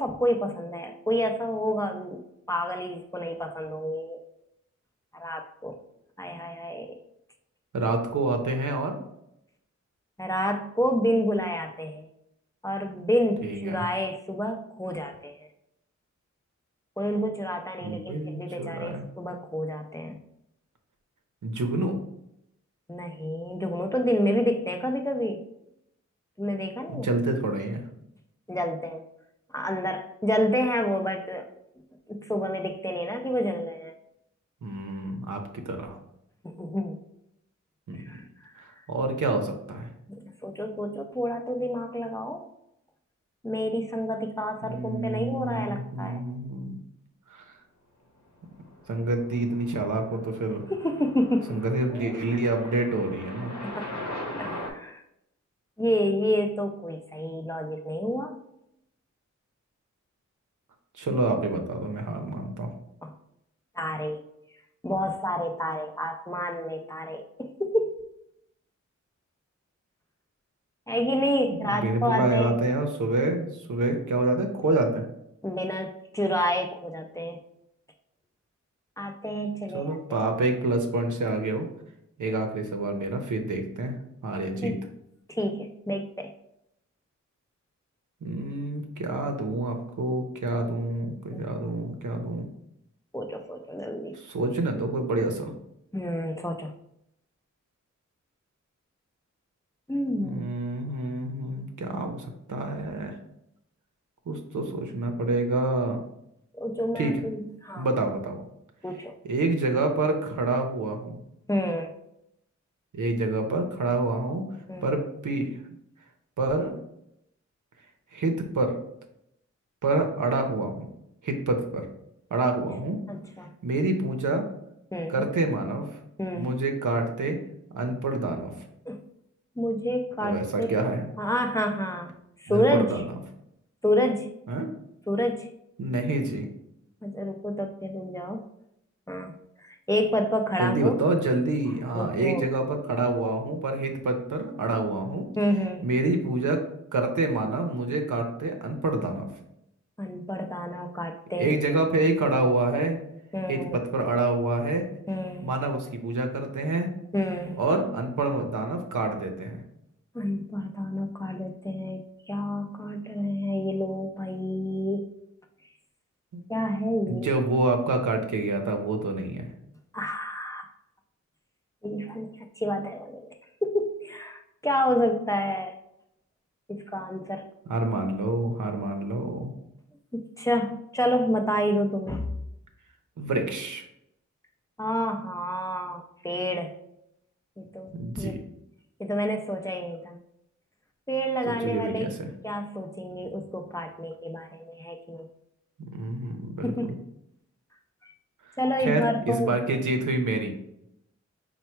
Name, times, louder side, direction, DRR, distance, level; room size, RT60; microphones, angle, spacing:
voice 1, 0.0-4.2 5.1-5.8 6.2-7.0 10.2-12.1 12.6-15.5 17.0-20.2 22.9-25.4 26.4-27.1 28.5-29.0 29.5-31.5 32.1-33.9 36.4-37.0 37.9-38.5 40.1-42.5 43.4-46.2 50.7-51.6 51.9-52.5 53.6-53.9 54.4-55.0 55.8-58.4 61.1-61.2 63.0-63.1 63.8-64.2 64.8-68.0 70.9-72.5 75.4-77.4 79.0-80.0 84.6-84.8 85.3-86.3 91.3-91.4 93.1-94.2 95.9-96.7 99.9-100.4 106.5-107.9 108.8-109.1 111.5-111.9 114.7-114.9 123.1-123.5 124.9-125.3 126.2-126.5 128.9-129.0 129.6-130.7 131.2-132.1 132.4-132.8 133.8-134.3 135.1-135.5 137.0-138.4 139.1-141.0 141.9-142.5 145.4-145.8 150.0-151.5 153.3-153.8 155.1-155.5 157.1-157.6 160.1-165.0 166.5-167.3 169.9-170.7 171.8-173.3 173.6-175.8 176.7-177.5 180.1-182.4 184.8-186.7 187.6-188.4 189.0-190.2 191.1-192.1 192.4-195.3 196.6-197.0 198.6-199.6, equal, 10° left, 4 dB, 0.5 m, -29 dB
voice 2, 7.7-9.0 13.4-13.8 17.8-19.0 21.4-22.0 26.9-27.8 34.6-36.0 37.9-38.0 38.6-39.9 44.6-46.8 47.3-47.4 48.9-50.7 51.5-53.6 61.0-62.7 71.6-75.0 79.7-81.7 82.2-84.0 84.2-84.7 88.2-92.5 94.1-95.5 100.2-103.2 104.3-106.0 107.0-107.3 107.8-108.4 109.2-111.2 112.9-114.5 114.8-115.5 116.4-116.8 118.1-118.8 119.8-120.9 121.2-121.9 122.3-123.0 123.6-124.5 125.1-126.0 126.3-127.4 127.7-128.5 130.2-131.1 132.5-133.0 134.5-134.7 135.8-136.5 140.6-145.3 145.8-146.6 146.9-149.3 151.4-153.0 153.5-154.8 155.4-156.9 157.6-159.6 166.3-166.4 167.1-169.5 177.7-179.5 183.2-183.8 187.9-188.4 191.4-192.3 195.8-197.0 198.8-200.6, right 2 dB, 90° right, 4 dB, 0.7 m, -27 dB
sound 1, 48.6-54.7, left 1 dB, 65° left, 0.9 m, -40 dB
4.3 x 2.2 x 4.4 m, 0.78 s
wide cardioid pair, 70°, 30 cm